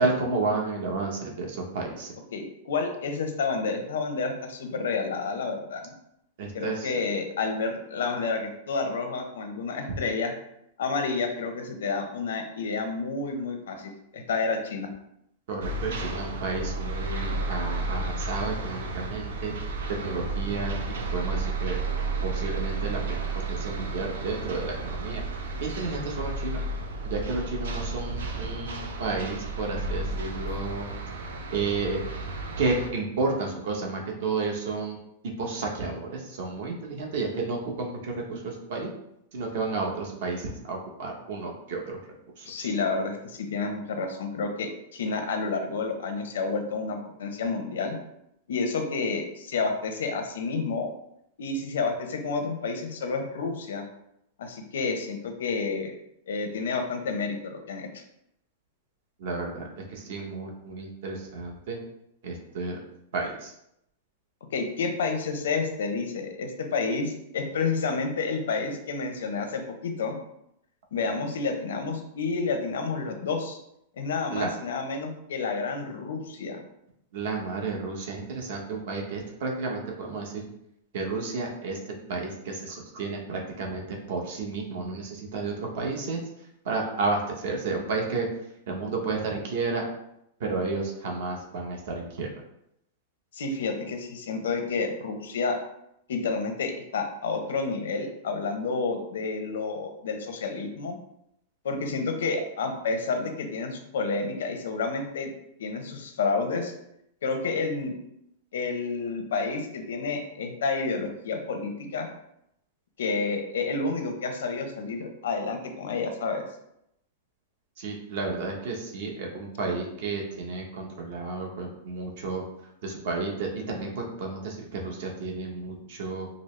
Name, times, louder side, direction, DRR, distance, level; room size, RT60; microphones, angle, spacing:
voice 1, 0.0-2.1 6.4-7.0 15.5-19.5 19.9-20.8 21.1-21.8 22.2-25.2 25.6-26.6 27.0-30.9 31.5-32.0 32.6-35.0 35.2-38.9 39.3-42.0 42.4-42.7 59.2-61.8 62.2-62.8 63.1-63.5 74.3-74.5 77.1-80.5 80.9-86.2 86.6-88.3 88.7-89.9 90.4-92.3 117.8-122.4 122.8-126.3, right 3 dB, 55° right, 0 dB, 0.9 m, -31 dB
voice 2, 2.3-5.9 6.5-10.3 10.8-14.9 42.5-48.0 48.5-50.9 51.4-53.8 54.4-55.9 56.3-57.9 64.5-70.2 70.9-73.6 74.0-76.6 93.3-95.6 96.1-101.0 101.6-105.3 105.6-106.7 107.2-107.9 108.5-112.1 113.0-116.4, left 4 dB, 85° left, 5 dB, 0.7 m, -30 dB
sound 1, 15.6-32.9, right 3 dB, 85° right, 0.6 m, -32 dB
5.0 x 2.0 x 3.1 m, 0.79 s
supercardioid pair, 170°, 0 cm